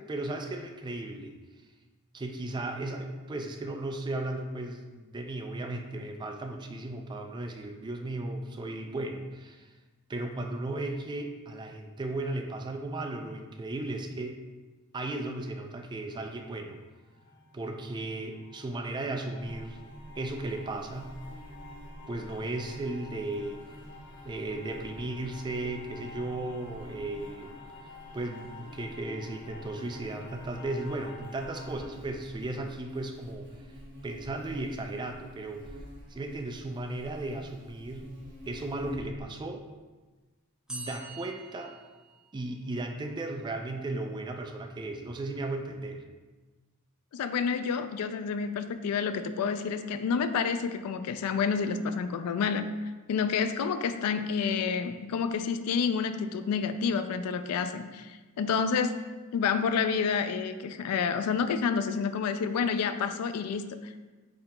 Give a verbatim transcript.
Pero ¿sabes qué es lo increíble? Que quizá, esa, pues es que no, no estoy hablando pues, de mí, obviamente, me falta muchísimo para uno decir, Dios mío, soy bueno. Pero cuando uno ve que a la gente buena le pasa algo malo, lo increíble es que ahí es donde se nota que es alguien bueno, porque su manera de asumir eso que le pasa, pues no es el de eh, deprimirse, qué sé yo, eh, pues que, que se intentó suicidar tantas veces, bueno, tantas cosas, pues estoy es aquí pues como pensando y exagerando, pero si me entiendes, su manera de asumir eso malo que le pasó, da cuenta y, y da a entender realmente lo buena persona que es. No sé si me hago entender. O sea, bueno, yo, yo desde mi perspectiva lo que te puedo decir es que no me parece que como que sean buenos y les pasan cosas malas, sino que es como que están, eh, como que sí tienen una actitud negativa frente a lo que hacen. Entonces van por la vida, eh, queja, eh, o sea, no quejándose, sino como decir, bueno, ya pasó y listo.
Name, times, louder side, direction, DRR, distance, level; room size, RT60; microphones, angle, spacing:
voice 1, 0.1-1.4 2.1-9.7 10.1-14.4 14.9-16.8 17.5-19.8 20.2-21.1 22.1-23.6 24.2-27.6 28.1-33.5 34.0-35.6 36.1-38.1 38.5-39.6 40.7-41.7 42.3-46.0, right 2 dB, 20° right, 4 dB, 0.3 m, -35 dB
sound 1, 16.5-31.9, left 3 dB, 60° left, 1.1 m, -50 dB
Buzz, 19.4-39.2, equal, 55° right, 1.2 m, -48 dB
sound 2, 40.7-42.6, right 2 dB, 5° right, 0.9 m, -44 dB
voice 2, 47.1-52.7 53.1-59.1 59.3-64.0, left 6 dB, 80° left, 10 dB, 0.3 m, -29 dB
8.4 x 2.8 x 2.2 m, 1.3 s
head